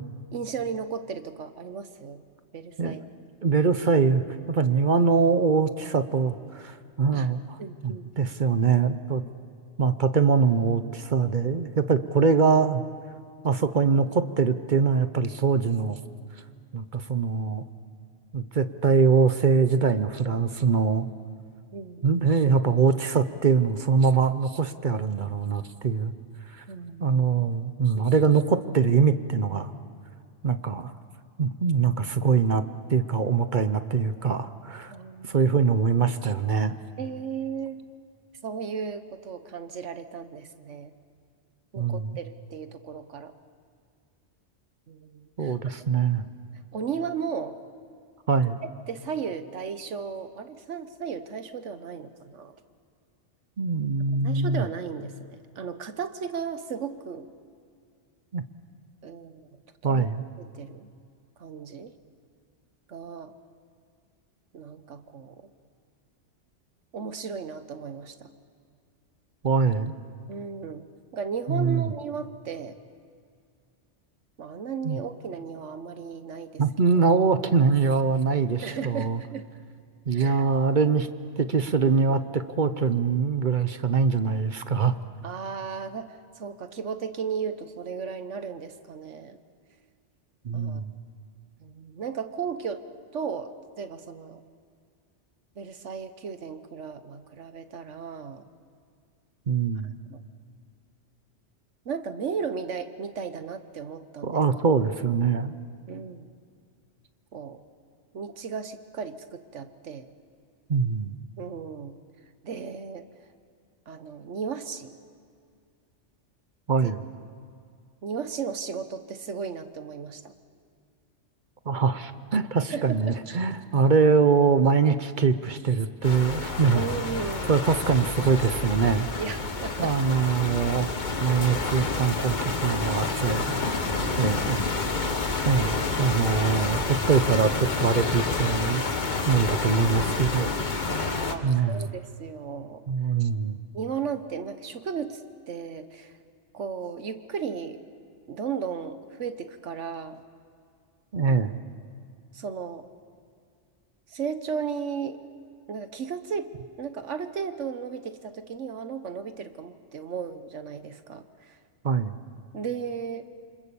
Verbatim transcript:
印象に残ってるとかあります？ベルサイユ。ベルサイユ、やっぱり庭の大きさと、うあ、うんうんん、ん。ですよね。と、まあ、建物の大きさで、やっぱりこれがあそこに残ってるっていうのは、やっぱり当時の、なんかその、絶対王政時代のフランスの、うん。ね、やっぱ大きさっていうのをそのまま残してあるんだろうなっていう、うん。あの、うん、あれが残ってる意味っていうのが、なんか、うんなんかすごいなっていうか、重たいなっていうか、あそういうふうに思いましたよね。ー、えー、そういうことを感じられたんですね。残ってうん、るっていうところから。うん、そうですね。お庭も、はい。あれって左右対称、あれ、さ左右対称ではないのかな？う対称ではん、ないんですね。あの、形がすごく、うん、整っはい。ててる感じが、なんかこう、面白いなと思いました。はい。うん。が日本のうん。庭って、まあ、あんなに大きな庭はあんまりないであすけど。んな大きな庭はないでしょう。いやー、あれに匹敵する庭って皇居にぐらいしかないんじゃないですか。ああ、そうか、規模的に言うとそれぐらいになるんですかね。あー、うん。うん、なんか皇居と、例えばその、ベルサイユ宮殿くら、まあ、比べたら、うん。なんか迷路みたい、みたいだなって思ったんです。あ、そうですよね。うん。こう、道がしっかり作ってあって、うん。うん。で、あの、庭師って、はい。庭師の仕事ってすごいなって思いました。あ、確かにね。あれを毎日キープしてるっていうのうは、それはん。確かにすごいですよね。いや、あのー毎日観光客に合わせ、ええええあのーほっといたらちょっと荒れていっちゃうもんだと思いますけど、いや、そうねですよ。え、うん、庭なんて、なんか植物って、こう、ゆっくりどんどん増えていくから、ええ、その、成長に、なんか気がつい、なんかある程度伸びてきた時に、あ、なんか伸びてるかもって思うじゃないですか。はい、で、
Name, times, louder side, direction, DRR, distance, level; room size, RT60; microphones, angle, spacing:
voice 1, 0.3-2.2 2.5-3.1 7.1-7.3 7.6-8.1 21.7-22.0 26.7-27.2 27.9-28.1 34.9-35.6 37.0-37.9 38.4-40.9 41.7-43.3 44.9-45.6 46.7-47.6 48.9-52.5 54.2-57.3 59.0-60.1 60.4-60.9 61.4-62.0 62.9-63.3 64.5-65.5 66.9-68.3 70.3-72.8 74.4-76.7 76.9-77.0 78.6-79.5 80.1-80.5 85.2-89.4 90.5-90.8 91.6-92.8 93.1-94.4 95.6-98.5 100.1-100.2 101.8-104.4 105.9-106.3 107.3-107.6 108.1-110.1 111.4-112.0 112.4-113.1 113.9-114.9 116.8-116.9 118.0-120.3 122.7-123.2 126.7-127.6 129.2-130.0 131.3-131.5 133.9-134.4 140.9-142.8 143.7-145.2 145.5-146.1 146.5-147.8 148.3-150.2 151.3-151.4 152.3-152.9 154.1-155.2 155.7-161.6 162.5-163.3, right 6 dB, 85° right, 10 dB, 1.4 m, -35 dB
voice 2, 3.4-7.4 7.8-9.2 9.8-12.8 13.4-16.0 16.7-17.6 18.3-21.1 22.0-26.1 26.6-26.7 27.0-29.7 30.4-30.9 31.4-32.6 32.9-34.9 35.2-36.8 41.8-42.2 45.4-46.2 48.3-48.6 53.6-54.7 58.3-58.4 59.8-60.2 69.4-69.9 71.5-71.9 74.8-75.0 76.6-79.2 80.1-81.1 81.4-84.9 90.4-90.9 99.5-99.9 104.2-105.5 110.7-111.2 116.7-117.0 121.7-126.9 127.5-129.1 129.8-130.9 131.2-133.6 134.2-134.6 135.5-138.8 139.3-140.5 141.4-141.9 142.9-143.6 151.1-151.6 161.8-162.2, right 5 dB, 45° right, 11 dB, 0.9 m, -23 dB
sound 1, 126.0-141.3, left 3 dB, 40° left, 1.3 m, -29 dB
27.5 x 26.0 x 7.0 m, 2.2 s
omnidirectional pair, 1.2 m